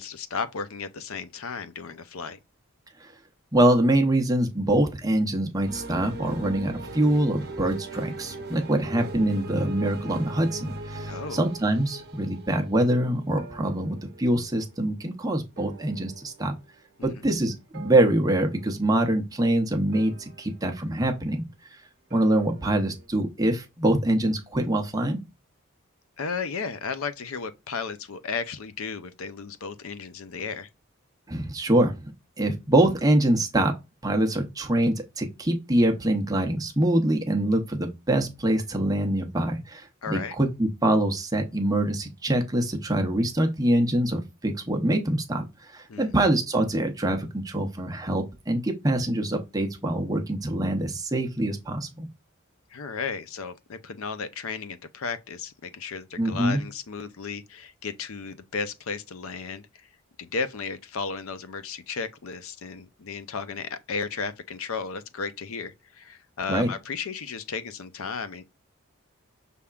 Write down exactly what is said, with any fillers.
to stop working at the same time during a flight? Well, the main reasons both engines might stop are running out of fuel or bird strikes, like what happened in the Miracle on the Hudson. Oh, Sometimes, really bad weather or a problem with the fuel system can cause both engines to stop. But mm, this is very rare because modern planes are made to keep that from happening. Want to learn what pilots do if both engines quit while flying? uh, yeah, I'd like to hear what pilots will actually do if they lose both engines in the air. Sure. If both engines stop, pilots are trained to keep the airplane gliding smoothly and look for the best place to land nearby. All They right. quickly follow set emergency checklists to try to restart the engines or fix what made them stop. And Mm-hmm. pilots talk to air traffic control for help and give passengers updates while working to land as safely as possible. All right. So they're putting all that training into practice, making sure that they're Mhm. gliding smoothly, get to the best place to land. They definitely are following those emergency checklists and then talking to a- air traffic control. That's great to hear. Um, I Right. appreciate you just taking some time and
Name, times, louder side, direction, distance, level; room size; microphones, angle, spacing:
voice 1, 0.0-2.4 11.1-11.4 17.0-17.1 26.2-30.7 40.0-40.3 45.9-46.1 52.7-59.9 60.2-68.4, left 5 dB, 80° left, 0.6 m, -34 dB
voice 2, 3.5-16.5 17.0-21.8 22.1-25.2 31.3-32.1 32.4-33.8 34.0-52.1 56.2-56.6 66.5-66.7, right 1 dB, 15° right, 0.7 m, -24 dB
sound 1, 5.7-15.0 15.3-16.8 17.7-18.8 19.9-20.7 22.1-23.1, right 2 dB, 50° right, 1.0 m, -41 dB
5.6 x 3.5 x 2.3 m
head